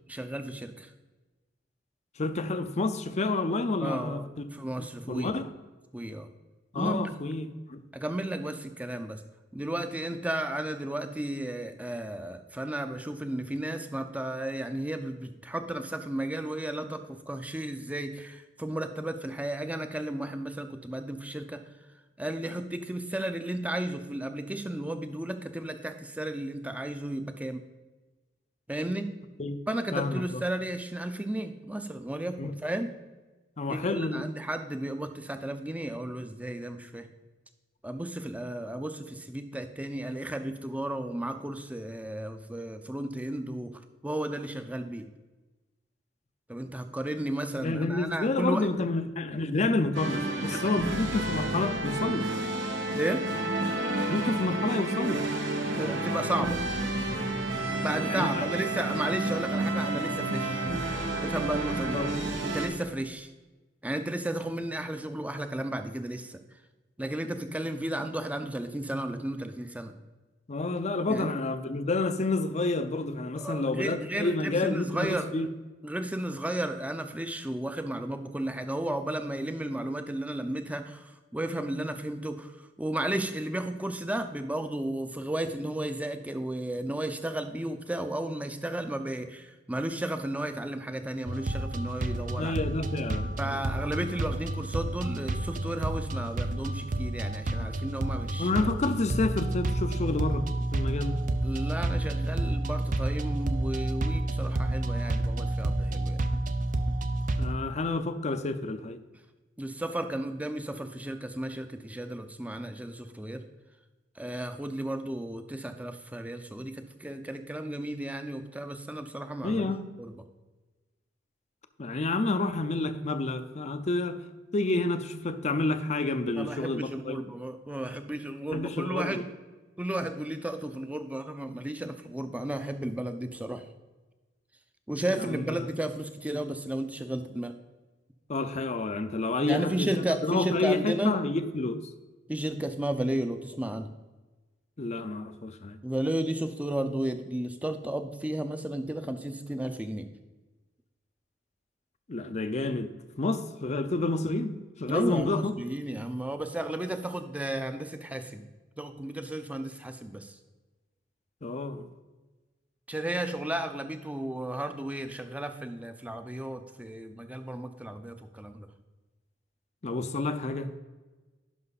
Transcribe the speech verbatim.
شغال في شركة. شركة حلوة في مصر، شفاها اونلاين ولا اه في مصر في وي. والله؟ وي اه اه، المهم، في وي. اكمل لك بس الكلام. بس دلوقتي انت انا دلوقتي آه فانا بشوف ان في ناس ما بتاع يعني هي بت- بتحط نفسها في المجال وهي لا تفقه شيء ازاي في المرتبات في الحياه. اجي انا اكلم واحد مثلا كنت بقدم في الشركه، قال لي حط اكتب السالري اللي انت عايزه في الابليكيشن اللي هو بيديهولك، كاتب لك تحت السالري اللي انت عايزه يبقى كام. فاهمني؟ فانا كتبت له فاهمك اه. السالري عشرين ألف جنيه مثلا وليكن، مم. فاهم؟ هو يجي يقول لي حلو انا ده. عندي حد بيقبض تسعة آلاف جنيه، اقول له ازاي ده مش فاهم. ابص في الأ- ابص في السي في بتاع التاني الاقيه خريج تجاره ومعاه كورس آه، في فرونت اند و- وهو ده اللي شغال بيه. طب انت هتقارني مثلا؟ انا بالنسبة انا لي كل برضه انت واحد. م- احنا مش بنعمل مقارنة، بس هو ممكن في مرحلة يوصل له. ايه؟ ممكن في مرحلة يوصل له. تبقى صعبه بعد تعب. يعني انا لسه معلش اقول لك على حاجه، انا لسه فريش. افهم بقى النقطه دي، انت لسه فريش. يعني انت لسه هتاخد مني احلى شغل واحلى كلام بعد كده لسه. لكن اللي انت بتتكلم فيه ده عنده واحد عنده ثلاثين سنه ولا اثنين وثلاثين سنه. اه لا لا، برضه فاهم؟ انا بالنسبة لي انا سن صغير برضه، يعني مثلا لو غير بدأت في اي غير غير مجال سن ممكن ادوس صغير. فيه. غير سن صغير، انا فريش واخد معلومات بكل حاجه. هو عقبال ما يلم المعلومات اللي انا لميتها ويفهم اللي انا فهمته. ومعلش اللي بياخد كورس ده بيبقى واخده في غوايه ان هو يذاكر وان هو يشتغل بيه وبتاع، واول ما يشتغل ما بي... مالوش شغف ان هو يتعلم حاجه تانية، مالوش شغف ان هو يدور على. ايوه ده فعلا. فاغلبيه اللي واخدين كورسات دول السوفت وير هاوس ما بياخدهمش كتير، يعني عشان عارفين ان هم مش. انا فكرت تسافر طيب تشوف شغل بره في المجال ده. لا انا شغال بارت تايم و- وبصراحه حلوه يعني، بقبض فيها قبض حلو يعني. آه، انا بفكر اسافر الحقيقة. السفر كان قدامي سفر في شركه اسمها شركه اشاده، لو تسمع عنها، اشاده سوفت وير. آه، هاخد لي برضو تسعة آلاف ريال سعودي. كانت كان الكلام جميل يعني وبتاع، بس انا بصراحه ما ايوه، عملتش الغربه. يعني يا عم اروح اعمل لك مبلغ هت- تيجي هنا تشوف لك تعمل لك حاجه جنب ما الشغل بحبش البارت تايم. الغربه، ما ما بحبش ما الغربه. بحبش كل واحد الغربه. كل واحد وليه طاقته في الغربه. انا ما- ماليش انا في الغربه. انا احب البلد دي بصراحه، وشايف ان البلد دي يعني فيها فلوس كتير قوي بس لو انت شغلت دماغك. اه الحقيقه اه، يعني انت لو اي يعني في حد شغل شركه في دماغه في شركه اي حته عندنا، هيجيب فلوس. في شركه اسمها فاليو، لو تسمع عنها. لا ما اعرفهاش يعني. فاليو دي سوفت وير هاردوير، الستارت اب فيها مثلا كده خمسين ستين الف جنيه. لا ده جامد، في مصر شغال بتقبل مصريين، شغال زي ايوه موجوده في مصر. مصريين يا عم، هو بس اغلبيتها بتاخد آه، هندسه حاسب. بتاخد كمبيوتر ساينس وهندسه حاسب بس. اه عشان هي شغلها اغلبيته هاردوير، شغاله في ال- في العربيات، في مجال برمجه العربيات والكلام ده. لو وصل لك حاجه.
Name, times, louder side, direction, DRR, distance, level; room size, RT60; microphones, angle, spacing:
voice 1, 0.1-0.9 3.8-5.3 5.9-6.3 6.7-7.1 7.9-9.2 9.5-21.6 22.2-27.6 28.7-29.1 29.7-32.9 33.7-37.1 37.8-43.7 44.0-45.1 46.5-48.7 50.6-50.7 52.9-53.2 55.8-56.6 57.8-60.7 61.2-62.0 62.4-63.3 63.8-66.4 67.0-69.9 71.1-71.3 73.3-75.5 75.8-82.5 82.8-92.6 93.4-98.6 101.4-106.2 109.6-113.4 114.2-119.7 120.0-120.2 126.4-129.2 129.8-133.6 134.9-137.5 139.4-141.1 142.3-143.9 145.8-150.1 154.9-158.4 158.8-160.3 162.9-168.7, right 1 dB, 10° right, 8 dB, 0.6 m, -33 dB
voice 2, 2.2-4.2 4.8-5.5 6.7-7.8 29.4-29.6 29.9-30.4 32.4-32.5 33.6-34.2 47.6-52.3 54.1-55.3 58.0-58.6 61.9-62.1 70.5-75.5 92.4-93.6 98.4-100.5 100.7-101.3 107.3-109.0 119.4-119.9 121.8-124.2 124.5-127.2 128.5-129.2 135.1-135.4 138.3-141.9 144.8-145.8 152.1-152.9 153.2-155.5 161.4-161.9 169.8-170.8, left 3 dB, 40° left, 10 dB, 0.6 m, -29 dB
sound 1, 49.9-62.7, right 2 dB, 90° right, 1.5 m, -30 dB
bells electronic loop, 91.2-107.5, right 2 dB, 45° right, 0.6 m, -30 dB
11.0 x 5.7 x 4.1 m, 1.2 s
head